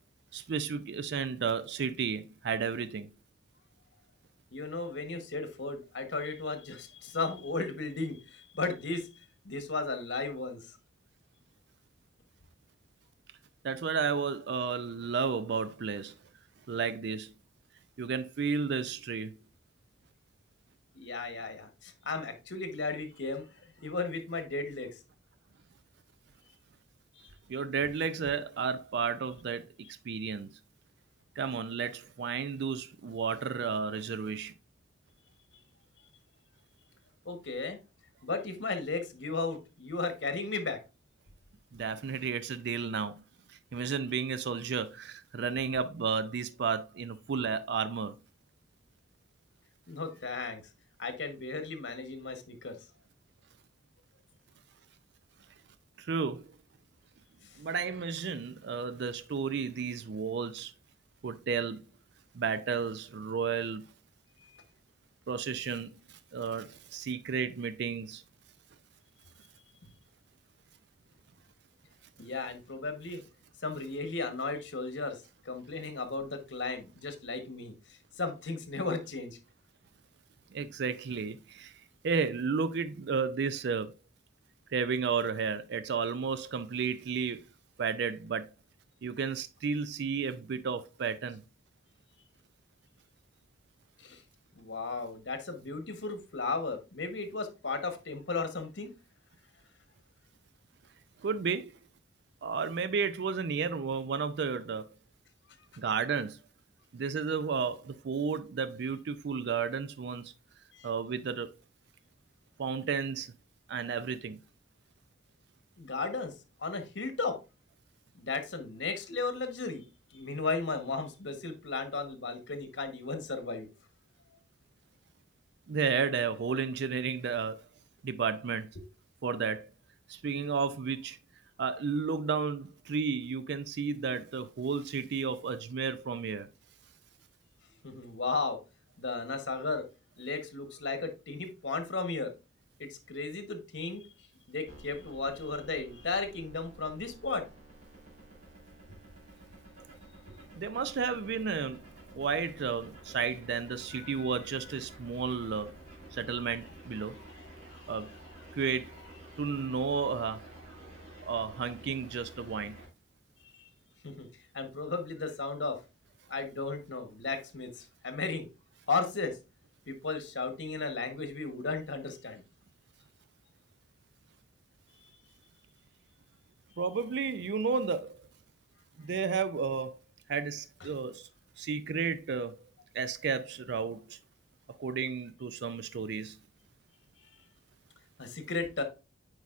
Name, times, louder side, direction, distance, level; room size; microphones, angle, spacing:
voice 1, 0.3-3.1 13.6-16.2 16.7-17.3 18.0-19.3 27.5-29.7 30.0-30.5 31.4-34.5 41.7-43.2 43.5-48.1 56.0-56.5 57.6-60.7 61.2-61.8 62.3-63.8 65.3-68.2 80.5-81.7 82.0-83.9 84.7-87.4 87.8-88.5 89.0-91.4 101.2-101.7 102.4-104.8 105.8-106.4 106.9-110.3 110.8-111.5 112.6-113.3 113.7-114.4 125.7-127.6 128.0-128.7 129.2-129.7 130.1-131.2 131.6-136.5 150.6-151.8 152.1-155.7 156.1-157.1 157.9-158.1 158.5-158.9 159.4-160.4 160.7-160.9 161.2-162.8 176.8-178.2 179.0-180.0 180.3-181.3 181.6-182.6 182.9-184.2 184.8-186.4, right 5 dB, 60° right, 0.4 m, -32 dB
voice 2, 4.5-9.1 9.4-10.6 20.9-23.4 23.8-24.9 27.1-27.2 37.2-37.8 38.2-40.8 49.9-50.6 51.0-52.8 72.2-73.2 73.6-75.2 75.4-77.7 78.2-79.4 94.0-94.2 94.6-98.9 110.7-110.9 115.8-116.3 116.6-117.3 118.2-119.8 120.1-123.7 137.8-138.6 139.0-139.8 140.2-142.3 142.8-144.0 144.5-147.4 153.9-154.3 157.2-157.3 157.8-157.9 164.0-164.3 164.5-165.8 166.3-168.5 168.9-169.3 169.9-172.4 188.2-188.8, left 3 dB, 75° left, 1.1 m, -35 dB
sound 1, 144.7-162.8, right 1 dB, 35° right, 2.7 m, -51 dB
8.2 x 4.8 x 2.4 m
head